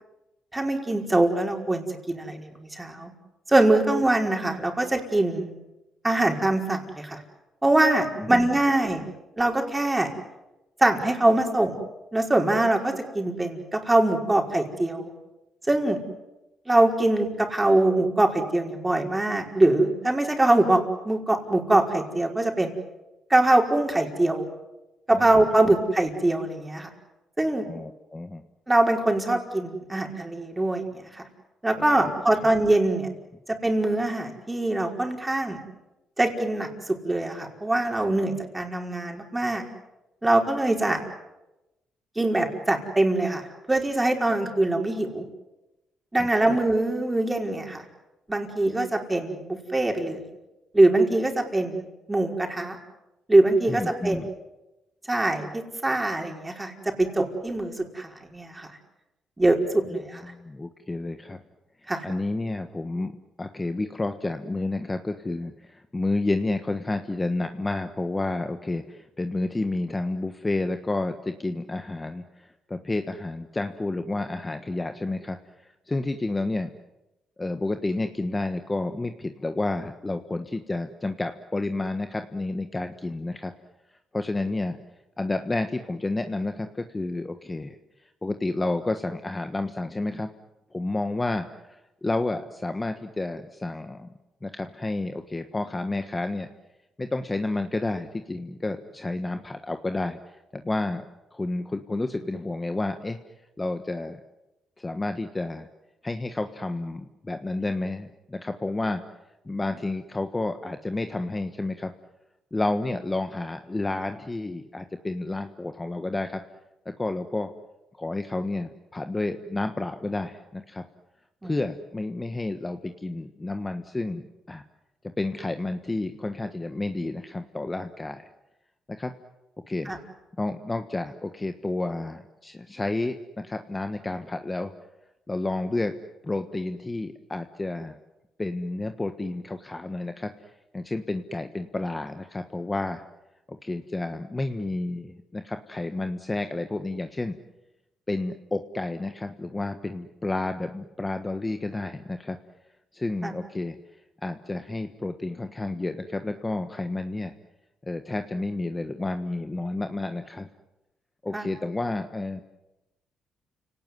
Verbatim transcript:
ถ้าไม่กินโจ๊กแล้วเราควรจะกินอะไรในมื้อเช้า ส่วนมื้อกลางวันน่ะค่ะ เราก็จะกินอาหารตามสั่งเลยค่ะ เพราะว่ามันง่าย เราก็แค่สั่งให้เขามาส่ง แล้วส่วนมากเราก็จะกินเป็นกะเพราหมูกรอบไข่เจียว ซึ่งเรากินกะเพราหมูกรอบไข่เจียวเนี่ยบ่อยมาก หรือถ้าไม่ใช่กะเพราหมูกรอบ หมูกรอบ หมูกรอบไข่เจียว ก็จะเป็นกะเพรากุ้งไข่เจียว กะเพราปลาหมึกไข่เจียว อะไรอย่างเงี้ยค่ะ ซึ่งอืม อือฮึ เราเป็นคนชอบกินอาหารทะเลด้วย อย่างเงี้ยค่ะ แล้วก็พอตอนเย็นเนี่ยจะเป็นมื้ออาหารที่เราค่อนข้างจะกินหนักสุดเลยอะค่ะ เพราะว่าเราเหนื่อยจากการทำงานมาก ๆ เราก็เลยจะ กินแบบจัดเต็มเลยค่ะ เพื่อที่จะให้ตอนกลางคืนเราไม่หิว ดังนั้นแล้วมื้อ มื้อเย็นเนี่ยค่ะ บางทีก็จะเป็นบุฟเฟต์ไปเลย หรือบางทีก็จะเป็นหมูกระทะ หรือบางทีอืก็จะเป็น ม ๆ ใช่ พิซซา อะไรอย่างเงี้ยค่ะ จะไปจบที่มื้อสุดท้ายเนี่ยค่ะ เยอะสุดเลยค่ะ โอเคเลยครับ ค่อันะ นี้เนี่ยผม โอเค วิเคราะห์จากมื้อนะครับ ก็คือมื้อเย็นเนี่ยค่อนข้างที่จะหนักมาก เพราะว่า โอเค เป็นมื้อที่มีทั้งบุฟเฟต์ แล้วก็จะกินอาหารประเภทอาหารจังก์ฟูด หรือว่าอาหารขยะ ใช่ไหมครับ ซึ่งที่จริงแล้วเนี่ย เอ่อ ปกติเนี่ยกินได้เนี่ยก็ไม่ผิด แต่ว่าเราควรที่จะจำกัดปริมาณนะครับใน ในการกินนะครับ เพราะฉะนั้นเนี่ย อันดับแรกที่ผมจะแนะนำนะครับ ก็คือ โอเค ปกติเราก็สั่งอาหารตามสั่ง ใช่ไหมครับ ผมมองว่าเราอะสามารถที่จะสั่งนะครับให้ โอเค พ่อค้าแม่ค้าเนี่ยไม่ต้องใช้น้ำมันก็ได้ ที่จริงก็ใช้น้ำผัดเอาก็ได้ แต่ว่าคุณ คุณ คุณรู้สึกเป็นห่วงไงว่า เอ๊ะ เราจะสามารถที่จะให้ ให้เขาทำแบบนั้นได้ไหมนะครับ เพราะว่าบางทีเขาก็อาจจะไม่ทำให้ ใช่ไหมครับ เราเนี่ยลองหาร้านที่อาจจะเป็นร้านโปรดของเราก็ได้ครับ แล้วก็เราก็ขอให้เขาเนี่ยผัดด้วยน้ำเปล่าก็ได้นะครับ เพื่อไม่ ไม่ให้เราไปกินน้ำมัน ซึ่ง อ่า จะเป็นไขมันที่ค่อนข้างที่จะไม่ดีนะครับต่อร่างกายนะครับ โอเค ค่ะ นอก นอกจาก โอเค ตัว ช ใช้นะครับน้ำในการผัดแล้ว เราลองเลือกโปรตีนที่อาจจะเป็นเนื้อโปรตีนขาว ๆ หน่อยนะครับ อย่างเช่น เป็นไก่ เป็นปลานะครับ เพราะว่า โอเค จะไม่มีนะครับไขมันแทรก อะไรพวกนี้ อย่างเช่น เป็นอกไก่นะครับ หรือว่าเป็นปลาแบบปลาดอลลี่ก็ได้นะครับ ซึ่ง ค่โอะ เค อาจจะให้โปรตีนค่อนข้างเยอะนะครับ แล้วก็ไขมันเนี่ย เอ่อ แทบจะไม่มีเลย หรือว่ามีน้อยมาก ๆ นะครับ โอค่เค ะ แต่ว่า เอ่อ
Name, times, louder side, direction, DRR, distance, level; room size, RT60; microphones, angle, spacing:
voice 1, 0.5-3.1 3.5-5.5 6.0-7.2 7.6-9.0 9.4-10.1 10.8-11.8 12.1-15.1 15.7-16.0 16.7-22.7 23.3-24.5 25.1-26.9 27.4-27.7 28.7-31.2 31.6-33.1 33.6-35.6 36.2-39.6 40.2-41.0 42.1-45.2 46.1-47.8 48.3-50.2 50.7-52.8 53.3-54.2 55.1-56.7 57.0-58.7 59.4-60.2 61.9-62.1 121.4-121.5 129.8-130.0 153.2-153.3 161.3-161.4, right 2 dB, 15° right, 2 dB, 5.1 m, -23 dB
voice 2, 8.2-8.5 9.0-9.1 25.1-25.3 25.7-25.8 27.7-28.4 46.2-46.6 53.7-54.3 59.9-60.0 60.2-61.4 62.0-63.1 63.4-75.4 75.6-76.7 77.4-83.5 84.1-84.8 85.2-87.8 88.2-90.3 90.7-94.1 94.4-96.5 97.0-100.2 100.5-101.0 101.3-103.2 103.6-104.2 104.8-105.7 106.0-109.0 109.4-111.9 112.5-116.4 116.8-117.5 118.0-120.8 121.4-124.6 125.2-128.3 128.9-129.1 129.7-129.9 130.4-134.7 135.3-135.9 136.2-138.0 138.4-140.3 140.7-143.0 143.5-147.4 148.1-152.4 152.9-153.8 154.2-157.3 157.8-160.5 161.2-162.4, left 2 dB, 20° left, 7 dB, 1.4 m, -30 dB
30.0 x 18.5 x 9.8 m, 0.99 s
cardioid pair, 90°, 0 cm